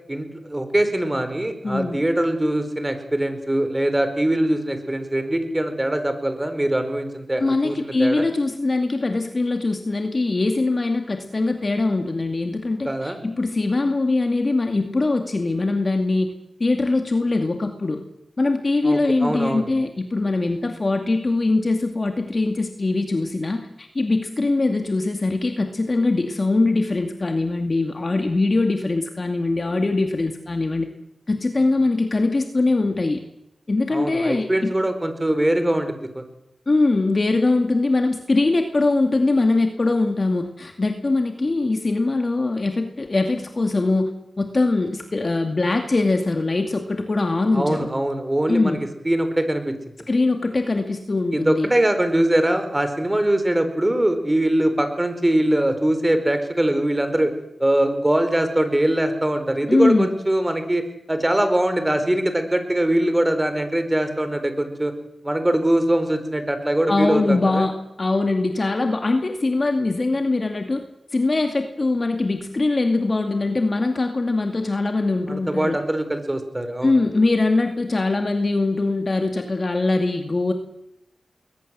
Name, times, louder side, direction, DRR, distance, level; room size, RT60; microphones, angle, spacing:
voice 1, 0.1-8.2 12.8-13.2 18.8-19.7 33.9-36.2 47.5-48.8 49.0-49.7 51.3-57.3 57.6-64.9 65.2-67.6 75.3-76.9, right 1 dB, 15° right, 9 dB, 4.6 m, -22 dB
voice 2, 1.6-2.0 7.4-16.3 16.6-18.0 18.4-30.9 31.3-33.2 33.7-34.7 36.7-44.1 44.4-47.9 48.5-48.8 50.1-51.7 59.7-60.1 66.9-70.8 71.1-75.8 76.8-80.5, left 2 dB, 45° left, 5 dB, 2.3 m, -22 dB
21.5 x 20.0 x 7.7 m, 0.80 s
cardioid pair, 60°, 0 cm